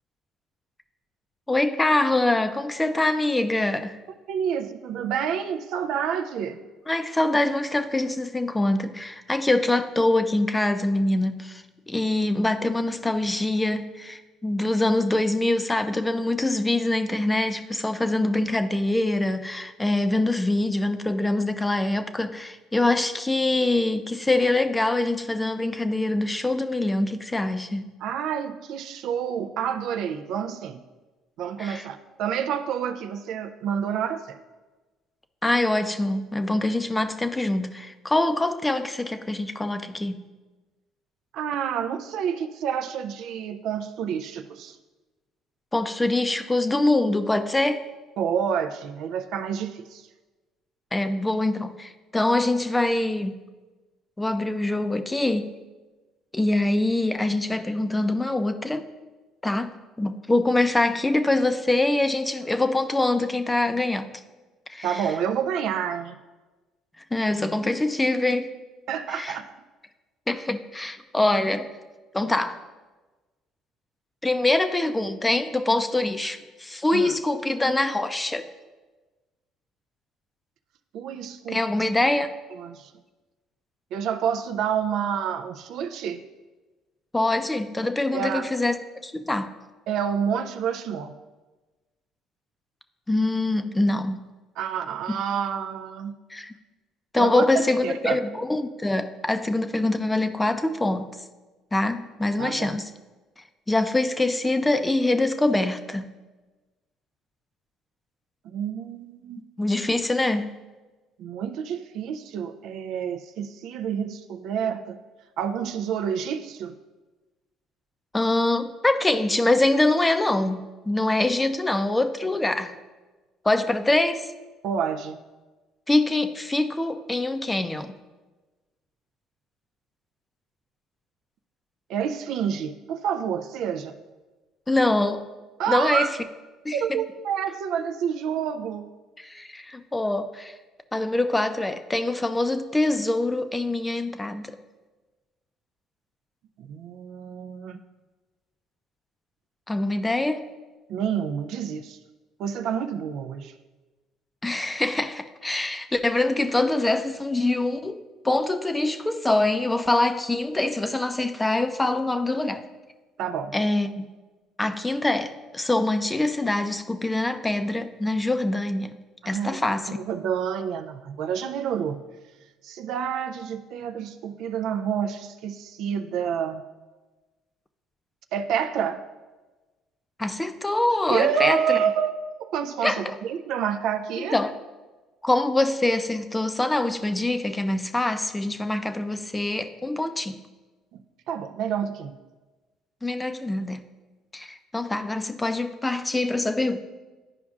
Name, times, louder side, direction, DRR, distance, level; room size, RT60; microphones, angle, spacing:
voice 1, 1.5-4.0 6.9-27.9 31.6-31.9 35.4-40.2 45.7-47.8 50.9-53.3 54.2-55.5 56.3-58.9 59.4-64.1 64.7-65.1 67.1-68.5 69.1-69.4 70.3-71.7 72.1-72.6 74.2-78.5 81.5-82.3 87.1-88.8 89.0-89.5 93.1-94.2 96.3-96.5 97.1-101.1 101.7-102.9 103.7-106.1 109.6-110.5 118.1-122.8 123.4-124.3 125.9-127.9 134.7-135.3 135.7-136.1 136.6-136.8 139.2-140.6 140.9-144.6 149.7-150.5 154.4-162.6 163.5-164.1 164.6-168.9 169.3-169.9 180.2-181.8 182.8-183.0 184.2-184.5 185.2-190.4 193.0-193.8 194.3-196.8, left 2 dB, 15° left, 9 dB, 0.5 m, -24 dB
voice 2, 4.3-6.6 28.0-30.8 31.4-34.4 41.3-44.8 48.2-50.0 64.8-66.2 68.9-69.5 76.9-77.1 80.9-81.6 82.5-82.9 83.9-86.2 88.1-88.5 89.9-91.1 94.6-96.1 97.2-97.5 97.8-98.2 102.4-102.7 108.4-109.5 111.2-115.0 115.4-116.7 124.6-125.2 131.9-133.9 135.6-136.1 136.7-138.9 146.6-147.8 150.9-152.0 152.4-153.5 163.2-163.6 169.2-169.6 169.9-172.0 172.6-176.6 178.3-179.0 181.1-184.4 191.3-192.2, right 8 dB, 70° right, 8 dB, 0.4 m, -28 dB
10.5 x 5.0 x 2.4 m, 1.2 s
supercardioid pair, 75°, 0 cm